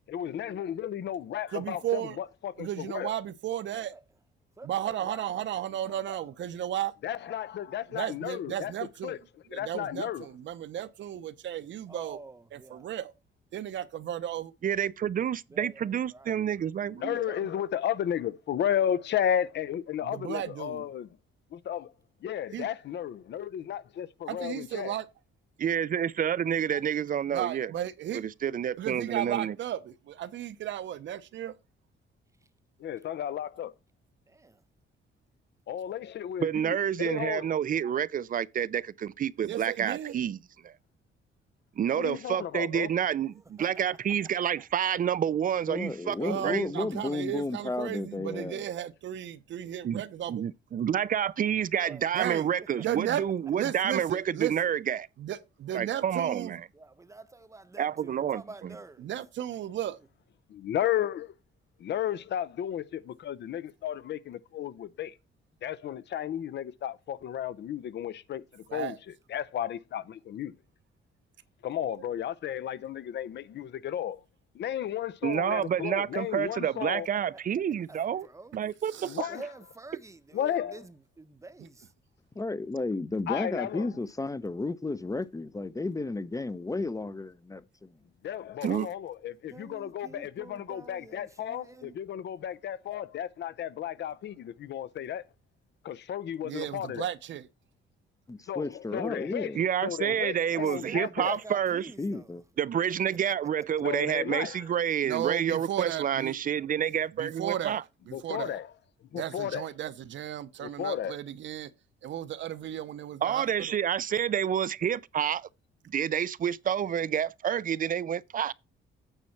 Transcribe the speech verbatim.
It was never really no rap about before, them butt fucking because you know real. Why before that. But hold on, hold on, hold on, hold on, no, no, no, because you know why? That's not the, that's not that's, Nerve. That's, that's Neptune. That's that was Neptune. Nerve. Remember Neptune with Chad Hugo oh, and yeah. Pharrell. Then they got converted over. Yeah, they produced, they produced right. them niggas. Like Nerve is with the other niggas, Pharrell, Chad, and, and the, the other black nigga, dude. Uh, what's the other? Yeah, he, that's Nerve. Nerve is not just Pharrell. I think he's still locked. Yeah, it's, it's the other nigga that niggas don't know. Nah, yeah, but, he, but it's still the Neptune. He got locked nigga. up. I think he get out what next year. Yeah, son got locked up. All that shit with but Nerds didn't all... have no hit records like that that could compete with yes, Black Eyed Peas now. No, the fuck they did not. Black Eyed Peas got like five number ones. Are you fucking well, crazy? Boom, boom, it's kind of crazy, they but they did have three three hit records. Black Eyed Peas got Diamond hey, Records. The, what do what listen, Diamond listen, record listen, do Nerd got? The, the like, Neptune, come on, man. We're not talking about Neptune. Apples and oranges. Neptune, look. Nerd, Nerd stopped doing shit because the niggas started making the clothes with bait. That's when the Chinese niggas stopped fucking around with the music and went straight to the clothes shit. That's why they stopped making music. Come on, bro. Y'all saying like them niggas ain't make music at all. Name one song. No, but not compared to the song. Black Eyed Peas, though. Like, what the fuck? Fergie, dude. What? This bass. Right, like, the Black Eyed Peas was signed to Ruthless Records. Like, they've been in the game way longer than Neptune. Yeah, but hold on, hold on. If, if you're gonna go back, if you're gonna go back that far, if you're gonna go back that far, that's not that Black Eyed Peas. If you're gonna say that, because Fergie wasn't yeah, a part was of black that. Chick. So, so right. Yeah, I so said they, they was hip hop first, the Bridging the Gap record where they had Macy Gray and no, Radio Request that, Line and shit, and then they got Fergie before that. Before, before that, that's the joint. That's the jam. Turn it up, play it again. And what was the other video when it was all that shit? I said they was hip hop. Then they switched over and got Fergie. Then they went pop.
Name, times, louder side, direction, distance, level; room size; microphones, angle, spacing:
voice 1, 0.1-3.1 7.0-8.7 9.0-9.2 9.5-10.3 17.0-21.1 21.5-21.9 22.2-24.9 32.8-33.7 35.7-37.5 41.9-42.9 60.5-61.3 61.8-65.2 65.6-69.0 69.3-70.5 71.6-74.2 74.5-77.1 79.0-79.4 80.3-80.8 83.3-83.9 88.2-95.2 95.8-97.1 98.5-99.5 99.8-101.4 103.8-104.7 108.1-108.7 109.1-109.7 110.6-111.2, left 10 dB, 60° left, 0.7 m, -33 dB
voice 2, 1.5-2.2 2.6-3.9 4.6-6.9 7.9-9.2 9.5-12.2 12.5-13.1 13.5-14.5 20.0-20.9 22.5-22.7 24.3-25.0 27.3-28.3 28.8-31.5 39.4-40.1 46.2-50.4 52.1-52.5 52.8-53.2 53.6-54.5 55.2-56.6 59.0-60.0 68.7-69.0 78.9-79.2 96.4-97.5 105.0-106.4 107.2-107.8 108.1-108.6 109.1-111.7 112.0-113.7, right 11 dB, 70° right, 0.9 m, -34 dB
voice 3, 3.7-4.0 4.6-6.3 11.9-12.9 15.5-16.4 34.3-34.6 43.3-43.8 44.6-44.7 44.9-45.0 45.7-45.9 51.8-52.3 52.8-52.9 56.7-59.2 76.2-76.6 77.1-77.4 77.7-78.6 79.3-81.9 89.5-92.0 100.5-102.4, right 3 dB, 15° right, 0.8 m, -48 dB
voice 4, 14.6-17.2 25.6-27.7 28.1-29.5 36.4-40.4 40.6-40.7 41.8-46.7 49.8-50.0 50.3-55.1 55.7-56.7 57.8-58.4 75.2-78.3 78.5-79.3 88.6-88.9 99.5-101.8 102.6-107.8 113.2-115.5 115.9-118.5, right 9 dB, 45° right, 0.5 m, -29 dB
voice 5, 45.7-48.6 82.3-87.9 98.3-99.6 102.0-102.4, left 3 dB, 15° left, 0.7 m, -33 dB
9.1 x 4.2 x 5.8 m
cardioid pair, 90°, 20 cm